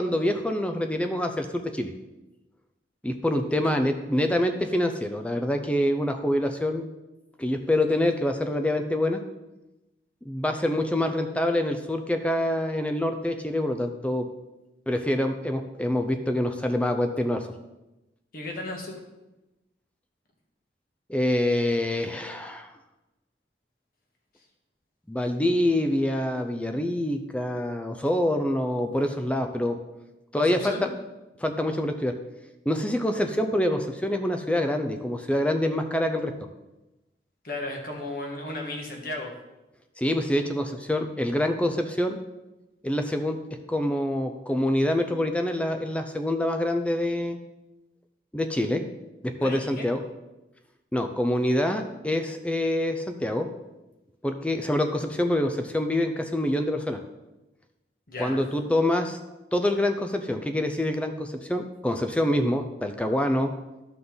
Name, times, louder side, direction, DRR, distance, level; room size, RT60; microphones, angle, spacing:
voice 1, 0.0-1.9 3.0-6.9 7.4-9.2 10.3-14.3 14.9-17.5 21.1-22.7 25.1-29.8 30.3-30.9 31.4-32.2 32.7-36.3 40.0-42.2 42.8-43.4 43.7-47.4 48.3-48.8 49.2-50.0 50.9-53.5 54.2-57.0 58.2-59.2 59.5-63.5, left 1 dB, 5° left, 6 dB, 0.4 m, -26 dB
voice 2, 18.3-18.9 30.3-30.8 37.4-39.3 49.4-49.8 58.1-58.4, left 2 dB, 55° left, 1 dB, 1.6 m, -34 dB
12.0 x 5.8 x 3.9 m, 1.0 s
head